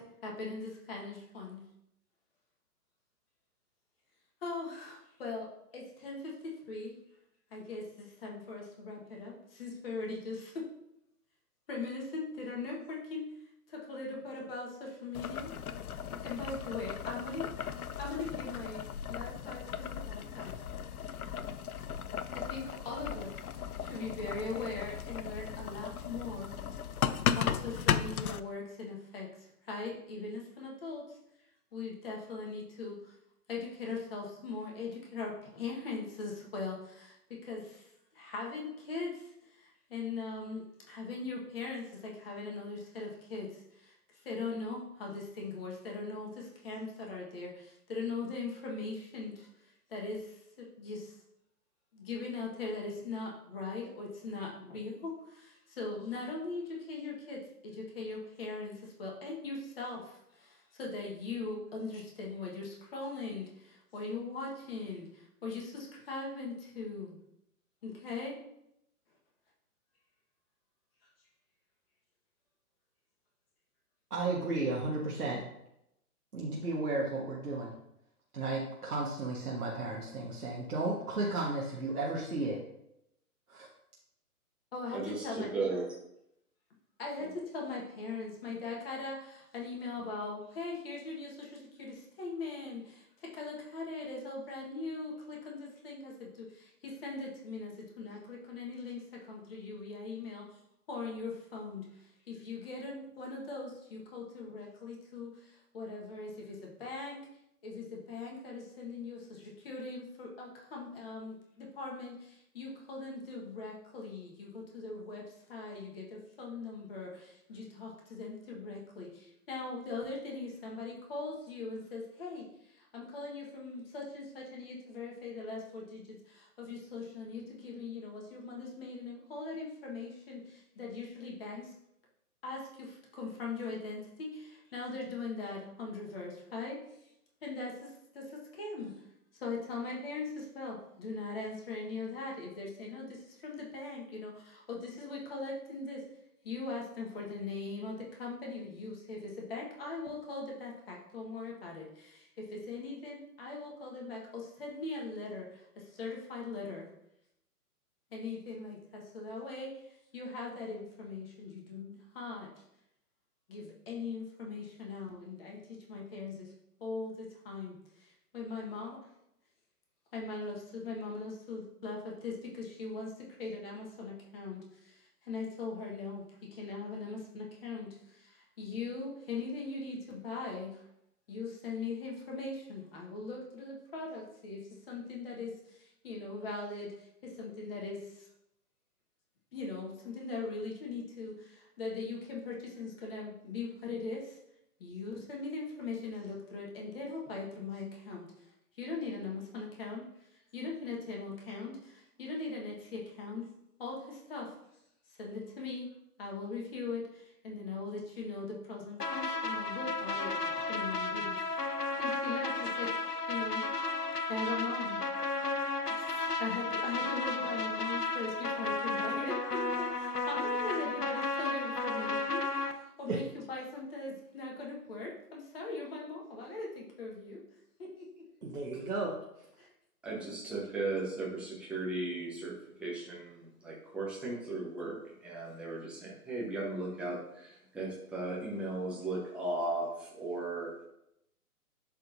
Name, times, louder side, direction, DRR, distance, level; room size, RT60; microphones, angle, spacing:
voice 1, 0.0-1.6 4.4-7.0 7.5-10.7 11.7-13.2 13.7-15.5 16.2-17.5 18.0-20.5 22.3-26.5 27.3-31.2 31.7-33.1 33.5-39.3 39.6-49.5 49.9-51.1 51.9-67.2 67.8-68.4 84.7-85.5 87.0-100.6 100.9-107.2 107.6-131.7 132.4-136.8 137.4-138.9 139.3-146.0 146.4-156.9 158.1-159.7 160.1-162.5 163.5-166.5 166.8-169.1 170.1-180.8 181.3-188.3 189.5-194.4 194.8-198.3 198.8-200.0 200.5-203.5 203.8-204.5 205.1-205.9 206.2-210.4 210.7-212.9 213.3-213.7 214.3-215.1 216.0-222.4 222.7-227.4 227.8-228.3 229.6-229.7 230.2-230.5, left 3 dB, 40° left, -1 dB, 1.6 m, -40 dB
Boiling, 15.1-28.4, left 8 dB, 70° left, 0.5 m, -36 dB
voice 2, 74.1-75.4 76.3-77.7 78.3-82.6 83.5-83.7 223.1-223.2 228.4-229.5, right 2 dB, 75° right, -4 dB, 1.6 m, -34 dB
voice 3, 84.9-85.9 87.2-87.3 228.7-228.8 230.0-234.9 235.2-240.7, right 2 dB, ahead, -6 dB, 1.1 m, -36 dB
sound 1, 209.0-222.7, left 3 dB, 85° left, 0.9 m, -33 dB
11.5 x 4.4 x 2.7 m, 0.80 s
figure-of-eight pair, 130°, 46 cm